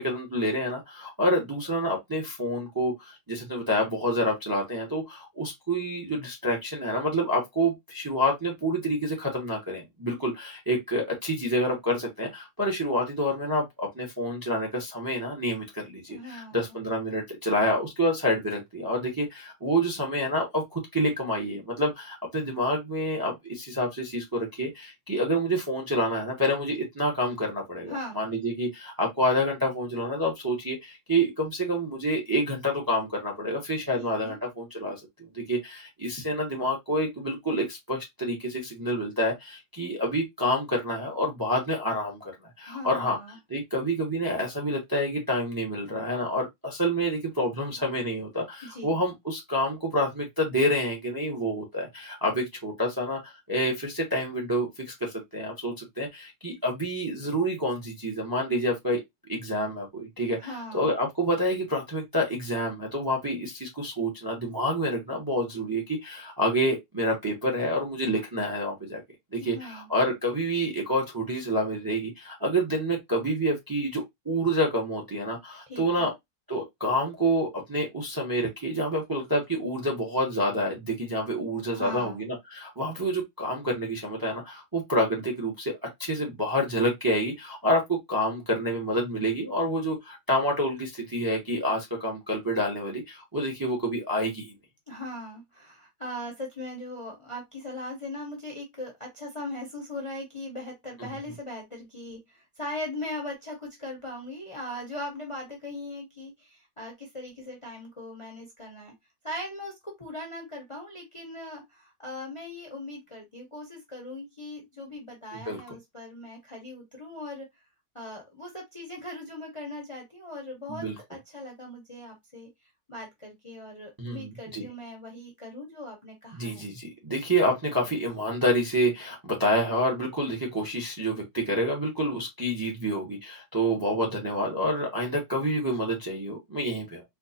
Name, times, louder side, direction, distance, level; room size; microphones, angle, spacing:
voice 1, 0.0-35.0 35.3-42.3 42.6-43.2 43.5-59.0 59.3-60.4 60.7-69.0 69.3-76.1 76.5-94.5 115.3-115.6 120.7-120.9 124.0-124.7 126.3-137.0, equal, 20° right, 0.7 m, -28 dB
voice 2, 16.1-16.8 27.9-28.2 34.0-34.4 42.6-43.4 48.6-49.0 60.4-60.9 69.4-69.9 75.7-76.1 81.7-82.2 94.9-108.9 109.2-117.5 117.9-122.5 122.9-126.6, left 1 dB, 25° left, 0.8 m, -39 dB
4.4 x 2.3 x 2.7 m
omnidirectional pair, 1.7 m